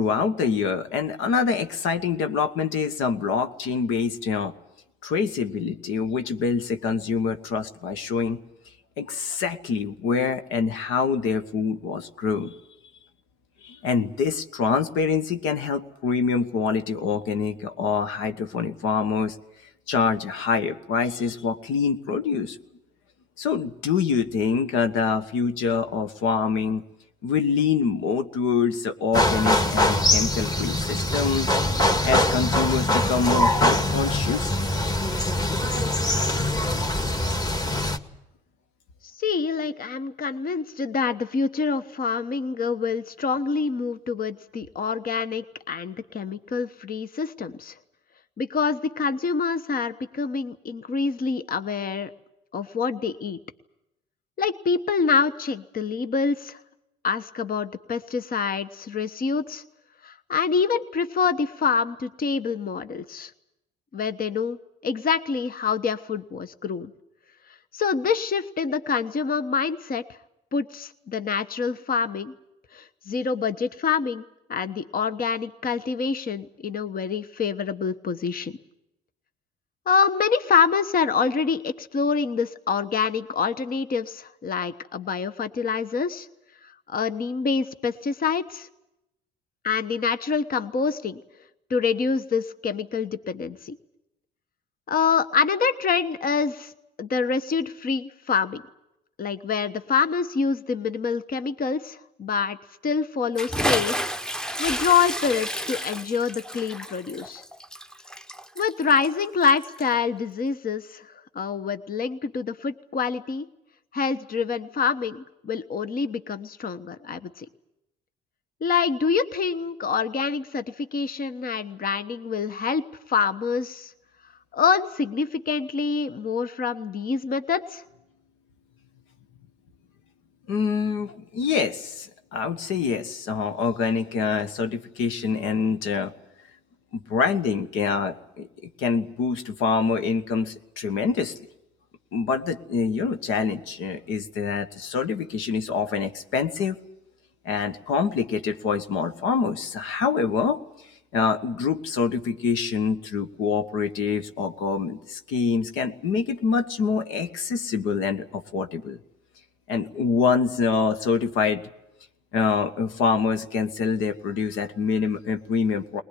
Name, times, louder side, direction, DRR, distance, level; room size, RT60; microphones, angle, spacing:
voice 1, 0.0-4.5 5.0-8.4 9.0-12.6 13.6-19.4 19.9-22.6 23.4-26.8 27.2-31.5 32.0-34.5 37.0-37.1 130.5-136.1 136.9-138.5 138.8-141.3 142.1-146.8 147.4-150.6 151.1-159.0 159.7-161.6 162.3-166.0, left 5 dB, 75° left, 9 dB, 1.4 m, -25 dB
sound 1, 29.1-38.0, left 1 dB, 20° left, 1.9 m, -23 dB
voice 2, 39.2-47.7 48.4-52.1 52.5-53.4 54.4-56.6 57.0-59.6 60.0-63.3 63.9-64.6 64.8-66.9 67.7-70.0 70.5-72.3 72.7-74.2 74.5-78.5 79.9-86.3 86.6-88.7 89.6-91.2 91.7-93.8 94.9-96.7 97.0-98.6 99.2-102.6 102.8-104.1 104.6-107.4 108.6-113.5 113.9-117.5 118.6-122.8 123.1-123.9 124.5-127.8, left 5 dB, 45° left, 11 dB, 1.2 m, -26 dB
Bathtub (filling or washing) / Splash splatter, 103.4-109.9, equal, 5° left, 0.9 m, -31 dB
20.5 x 20.0 x 9.9 m, 0.86 s
supercardioid pair, 65°, 21 cm